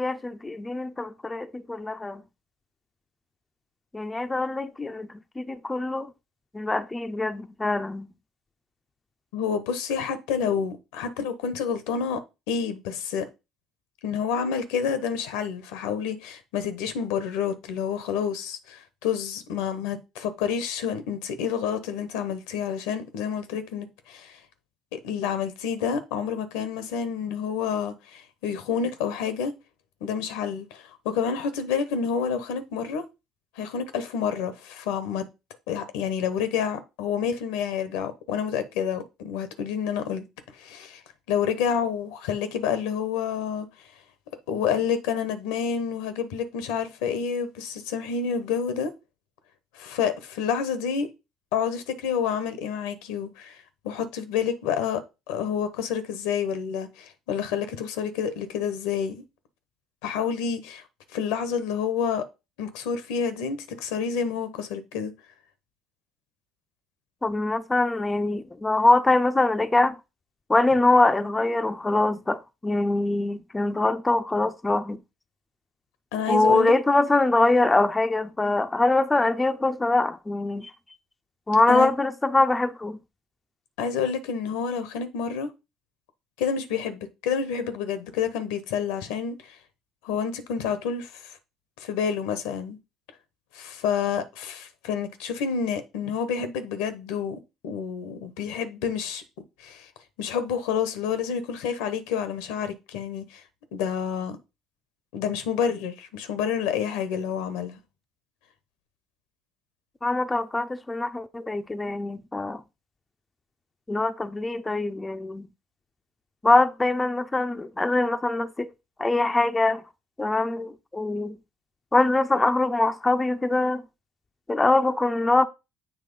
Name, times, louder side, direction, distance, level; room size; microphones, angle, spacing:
voice 1, 0.0-2.2 3.9-6.1 6.5-8.1 67.2-70.0 70.5-75.0 76.3-80.7 81.5-83.0 110.0-112.6 113.9-115.5 116.4-118.7 119.0-119.8 120.2-121.4 121.9-123.8 124.5-125.5, left 2 dB, 20° left, 0.5 m, -23 dB
voice 2, 9.3-12.2 12.5-13.3 14.0-24.4 24.9-29.5 30.0-33.0 33.6-35.2 35.7-40.2 40.6-41.0 41.3-43.7 44.5-48.9 49.7-51.1 51.5-53.6 53.8-55.0 55.3-59.2 60.0-60.8 61.1-62.2 62.6-65.1 76.1-76.7 81.7-81.9 83.8-85.5 86.4-89.6 90.0-91.4 91.8-92.8 93.5-99.2 99.6-99.9 100.2-103.4 103.7-104.4 105.1-107.8, left 7 dB, 85° left, 0.9 m, -29 dB
7.3 x 3.1 x 5.3 m
supercardioid pair, 70°, 0 cm